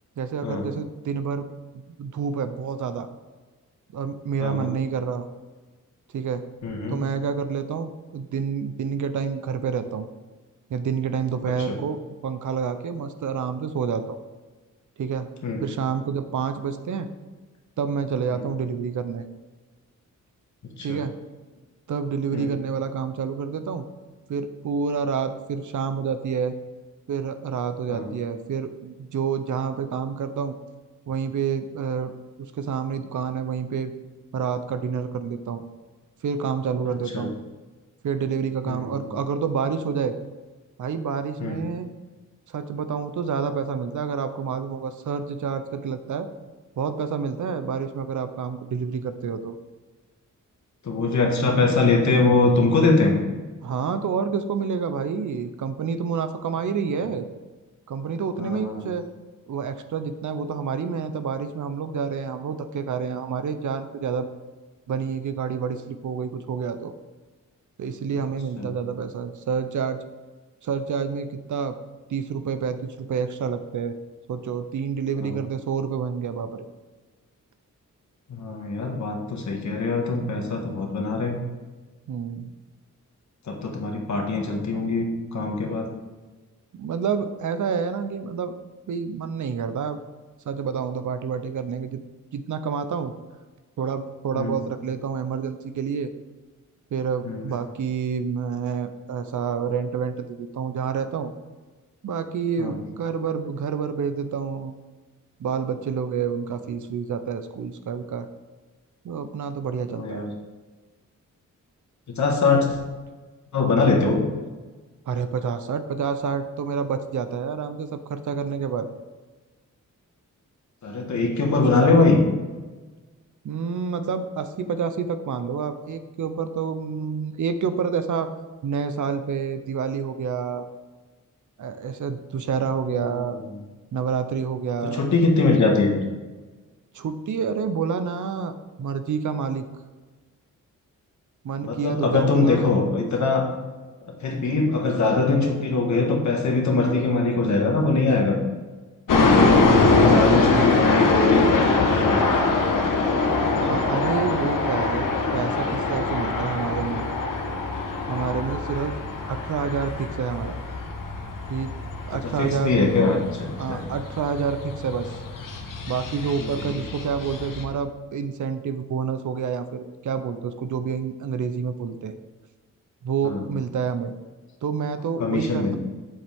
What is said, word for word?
जैसे अगर जैसे हाँ दिन भर धूप है बहुत ज़्यादा और मेरा हाँ मन नहीं हाँ। कर रहा, ठीक है, तो मैं हम्म। क्या कर लेता हूँ, दिन दिन के टाइम घर पे रहता हूँ, या दिन के टाइम दोपहर अच्छा। को पंखा लगा के मस्त आराम से सो जाता हूँ, ठीक है। फिर हम्म। शाम को जब पाँच बजते हैं तब मैं चले जाता हूँ डिलीवरी करने, अच्छा। ठीक है। तब डिलीवरी करने हम्म। वाला काम चालू कर देता हूँ, फिर पूरा रात, फिर शाम हो जाती है, फिर रात हो जाती हाँ। है, फिर जो जहाँ पे काम करता हूँ वहीं पे अ, उसके सामने ही दुकान है, वहीं पे रात का डिनर कर लेता हूँ, फिर काम चालू कर देता अच्छा। हूँ, फिर डिलीवरी का काम। और हम्म। अगर तो बारिश हो जाए, भाई बारिश में हम्म। सच बताऊँ तो ज़्यादा पैसा मिलता है, अगर आपको मालूम होगा, सर्च चार्ज करके लगता है, बहुत पैसा मिलता है बारिश में अगर आप काम डिलीवरी करते हो तो। तो वो जो एक्स्ट्रा पैसा लेते हैं वो तुमको देते हैं? हाँ तो और किसको मिलेगा भाई, कंपनी तो मुनाफा कमा ही रही है, कंपनी तो उतने में ही खुश है। हाँ। वो एक्स्ट्रा जितना है वो तो हमारी मेहनत है, बारिश में हम लोग जा रहे हैं, हम लोग धक्के खा रहे हैं, हमारे जान पे ज़्यादा बनी है कि गाड़ी वाड़ी स्लिप हो गई, कुछ हो गया तो तो इसलिए हमें अच्छा। मिलता ज़्यादा पैसा। सर चार्ज, सर चार्ज में कितना, तीस रुपये पैंतीस रुपये एक्स्ट्रा लगते हैं, सोचो तीन डिलीवरी करते हाँ। सौ रुपये बन गया, बाप रे। हाँ यार, बात तो सही कह रहे हो तुम, पैसा तो बहुत बना रहे हो। हम्म। तब तो तुम्हारी पार्टियां चलती होंगी काम के बाद। मतलब ऐसा है ना कि मतलब भाई मन नहीं करता, सच बताऊं तो पार्टी वार्टी करने की, जित, जितना कमाता हूँ थोड़ा थोड़ा बहुत हम्म। रख लेता हूँ इमरजेंसी के लिए, फिर हम्म। बाकी मैं ऐसा रेंट वेंट दे देता हूँ जहाँ रहता हूँ, बाकी हाँ। घर भर घर भर भेज देता हूँ। बाल बच्चे लोग हैं, उनका फीस वीस जाता है स्कूल्स का का, तो अपना तो बढ़िया हाँ चलता है। यार, पचास साठ तो बना लेते हो। अरे पचास साठ, पचास साठ तो मेरा बच जाता है आराम से सब खर्चा करने के बाद। अरे तो एक के ऊपर बना रहे हो भाई। हम्म, मतलब अस्सी पचासी तक मान लो आप, एक के ऊपर तो हम्म, एक के ऊपर तो ऐसा नए साल पे, दिवाली हो गया, ऐ- ऐसे दुशहरा हो गया, हम्म। नवरात्रि हो गया। तो छुट्टी कितनी मिल जाती है फिर? छुट्टी, अरे बोला ना, मर्जी का मालिक, मन किया मतलब तो अगर तुम जाऊंगा। देखो इतना, फिर भी अगर ज्यादा दिन छुट्टी लोगे तो पैसे भी तो मर्जी के मालिक हो जाएगा ना, वो नहीं आएगा। अगर ज्यादा दिन छुट्टी लोगे लोगे तो। अरे वो क्या है, पैसे किस हिसाब से मिलता है हमारे में, हमारे में सिर्फ अठारह हजार फिक्स है हमारा, कि अच्छा, अठारह फिक्स भी हजार है क्या? अच्छा अच्छा। हाँ अठारह हजार फिक्स है बस। बाकी जो ऊपर का जिसको क्या बोलते हैं तुम्हारा, इंसेंटिव बोनस हो गया या फिर क्या बोलते हैं उसको, जो भी अंग्रेजी में बोलते हैं, वो हाँ। मिलता है हमें। तो मैं तो वही कमीशन करता, में।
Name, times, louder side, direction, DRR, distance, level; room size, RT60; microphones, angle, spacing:
voice 1, 0.2-1.5 2.0-3.1 3.9-5.3 6.1-6.4 6.9-10.1 10.7-14.2 15.0-15.3 15.6-17.1 17.8-19.3 20.8-21.1 21.9-23.8 24.3-26.5 27.1-30.5 31.1-32.1 32.5-33.9 34.3-35.6 36.2-37.3 38.0-40.2 40.8-41.9 42.5-46.3 46.8-49.5 53.6-57.3 57.9-59.1 59.5-64.3 64.9-66.9 67.8-70.0 70.6-71.8 72.1-74.0 74.3-76.7 82.1-82.5 86.7-88.5 88.9-90.0 90.5-92.0 92.3-93.1 93.8-96.1 96.9-101.3 102.0-104.7 105.4-108.3 109.0-110.3 115.1-118.9 123.4-128.3 128.6-130.7 131.6-133.4 133.9-135.1 136.9-139.7 141.4-142.7 149.3-150.2 153.6-155.1 155.3-157.2 158.1-159.0 159.3-160.6 161.5-161.7 162.1-162.7 163.6-165.1 165.9-172.2 173.0-174.1 174.6-175.8, right 6 dB, 70° right, 10 dB, 0.7 m, -28 dB
voice 2, 4.4-4.7 6.6-7.0 11.7-11.8 15.4-15.6 18.3-18.4 20.8-21.0 22.3-22.5 27.9-28.1 37.1-37.3 38.7-39.1 41.4-41.6 50.8-53.1 58.4-58.8 68.6-68.7 75.2-75.4 78.3-81.4 83.5-85.9 94.3-94.6 97.2-97.4 102.6-102.8 109.9-110.3 112.1-112.8 113.5-114.2 120.8-122.2 132.9-133.2 134.9-136.0 141.6-143.5 144.1-148.4 149.6-152.2 162.2-163.8 166.4-166.7 173.2-173.4 175.2-175.8, left 3 dB, 60° left, 2 dB, 1.5 m, -22 dB
sound 1, 149.1-167.6, left 3 dB, 80° left, 1.2 m, -23 dB
8.0 x 7.3 x 3.5 m, 1.3 s
wide cardioid pair, 125°, 32 cm